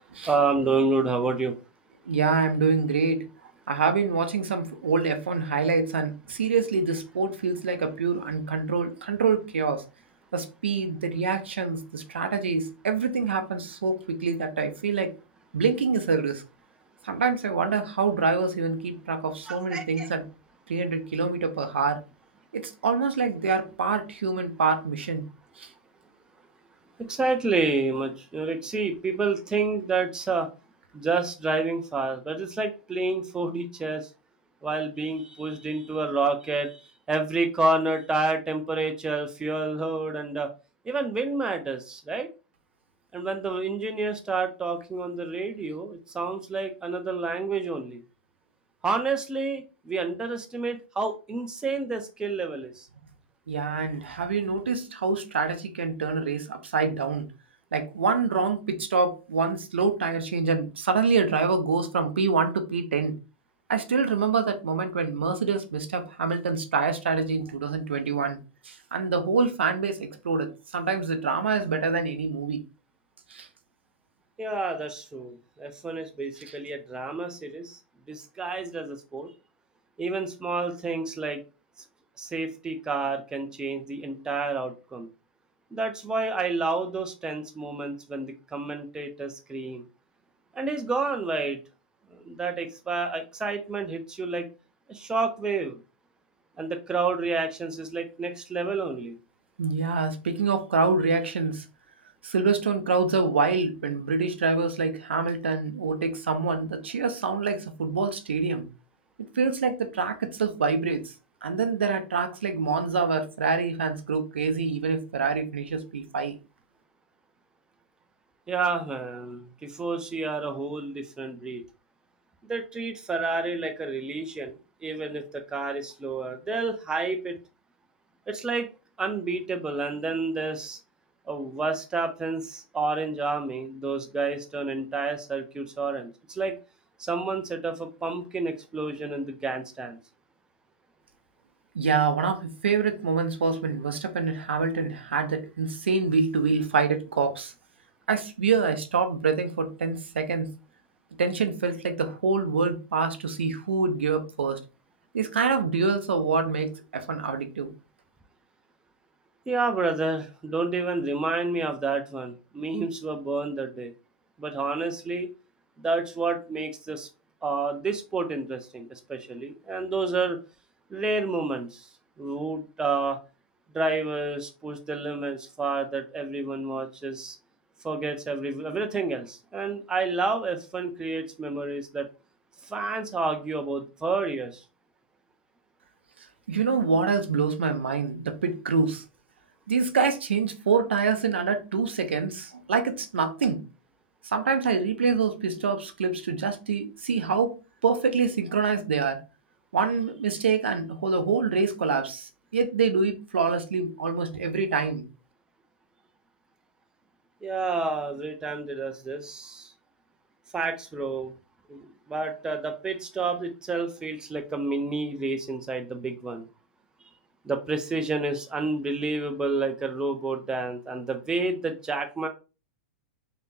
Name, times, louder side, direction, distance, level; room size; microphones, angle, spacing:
voice 1, 0.2-1.6 19.5-20.1 27.0-30.5 30.9-34.1 34.6-36.8 37.1-40.5 40.9-42.3 43.1-48.0 48.8-52.9 74.4-77.8 78.1-79.3 80.0-81.4 82.2-85.1 85.7-89.8 90.5-91.6 92.1-94.5 94.9-95.7 96.6-99.2 118.5-121.6 122.5-124.6 124.8-127.4 128.3-128.7 129.0-130.8 131.3-136.6 137.0-140.0 159.5-163.9 164.4-165.3 165.8-167.1 167.4-170.4 170.9-171.9 172.2-173.2 173.7-177.4 177.8-182.1 182.7-184.6 207.4-209.7 210.5-211.3 211.7-216.5 217.4-222.3, right 3 dB, 15° right, 0.6 m, -29 dB
voice 2, 2.1-3.3 3.7-9.8 10.3-15.1 15.5-16.4 17.0-20.2 20.7-22.0 22.5-25.3 25.6-25.7 53.5-57.3 57.7-63.1 63.7-68.4 68.6-72.6 73.3-73.5 99.6-101.6 102.2-108.7 109.2-111.1 111.4-116.4 141.7-147.5 148.1-150.5 151.2-154.6 155.1-157.7 186.5-189.0 189.7-193.6 194.3-197.5 197.8-199.2 199.7-205.1, right 5 dB, 85° right, 0.5 m, -26 dB
3.4 x 2.8 x 2.6 m
hypercardioid pair, 110°, 6 cm